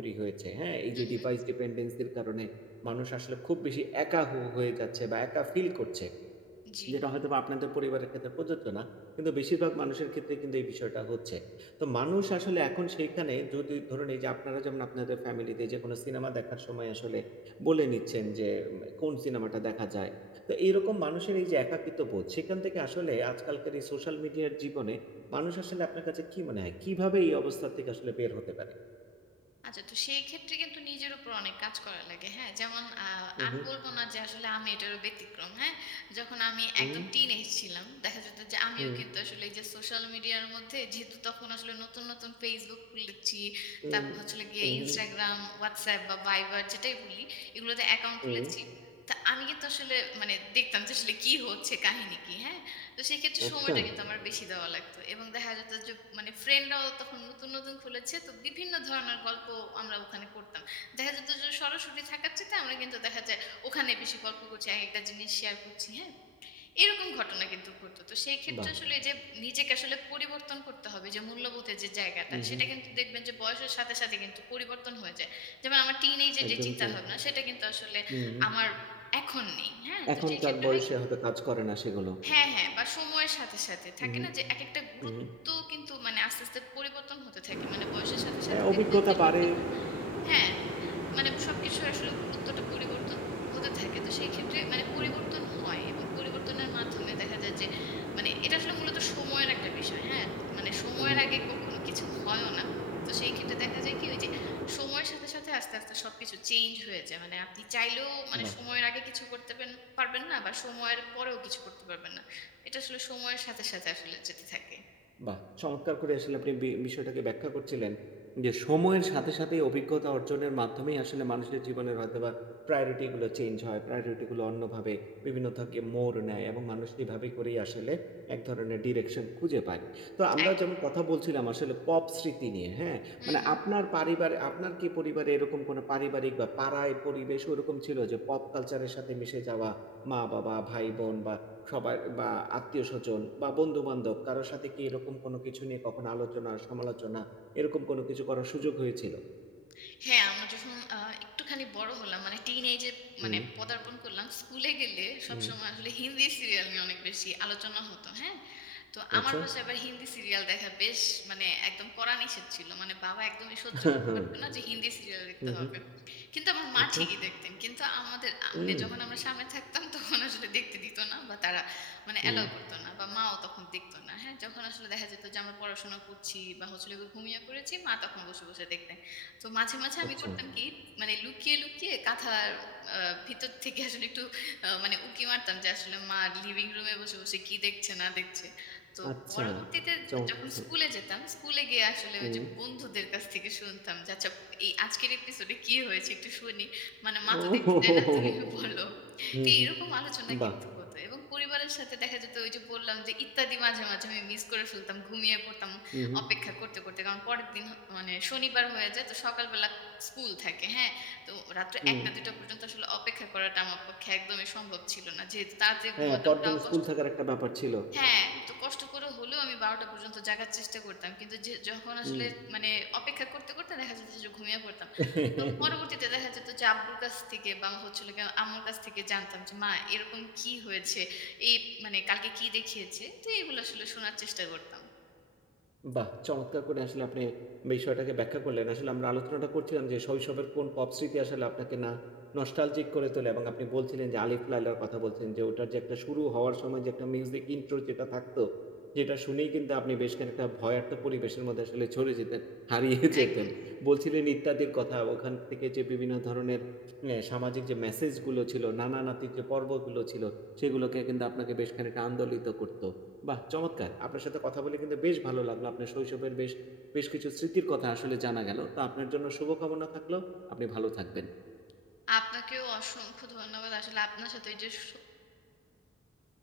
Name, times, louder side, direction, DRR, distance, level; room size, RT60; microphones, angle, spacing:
voice 1, 0.0-2.5 2.8-6.1 6.9-8.9 9.2-17.2 17.6-20.1 20.5-25.0 25.3-28.6 33.4-33.6 36.8-37.1 38.8-39.0 43.8-44.2 44.6-45.0 48.2-48.5 53.4-53.9 68.5-68.7 72.3-72.6 76.4-77.0 78.1-78.5 80.1-82.2 84.0-84.3 85.0-85.3 88.5-89.6 95.0-95.1 101.0-101.2 108.3-108.5 115.2-118.0 118.4-122.3 122.7-125.0 125.2-128.0 128.3-139.8 140.0-141.4 141.6-147.3 147.5-149.2 153.2-153.5 155.3-155.5 159.1-159.4 163.7-164.3 165.4-165.7 167.0-167.1 168.5-168.9 172.2-172.5 180.2-180.4 189.0-189.6 190.1-190.3 190.6-190.7 192.2-192.5 197.3-198.3 199.3-199.7 200.3-200.6 205.9-206.2 211.8-212.1 216.0-217.9 222.0-222.3 225.0-225.7 235.8-237.3 237.6-242.0 242.3-248.5 248.9-252.4 252.7-253.5 253.8-256.6 257.0-260.3 260.6-262.9 263.2-266.5 266.9-271.3, right 2 dB, 25° right, 11 dB, 0.4 m, -32 dB
voice 2, 0.9-1.3 6.7-7.0 29.6-48.7 49.1-66.1 66.4-78.8 79.1-80.8 82.2-84.4 84.7-85.1 85.4-88.6 90.2-93.2 93.5-102.7 103.0-114.8 130.4-130.5 133.2-133.6 149.8-151.2 151.5-163.9 164.4-165.8 166.1-180.7 181.0-194.3 194.6-197.5 197.8-198.9 199.2-200.4 200.8-209.7 210.0-216.2 216.4-216.6 217.9-225.1 225.6-234.9 253.1-253.3 272.1-275.0, left 7 dB, 40° left, 10 dB, 0.6 m, -35 dB
sound 1, 87.5-104.7, right 1 dB, 40° right, 2.8 m, -37 dB
16.5 x 14.0 x 4.2 m, 2.5 s
head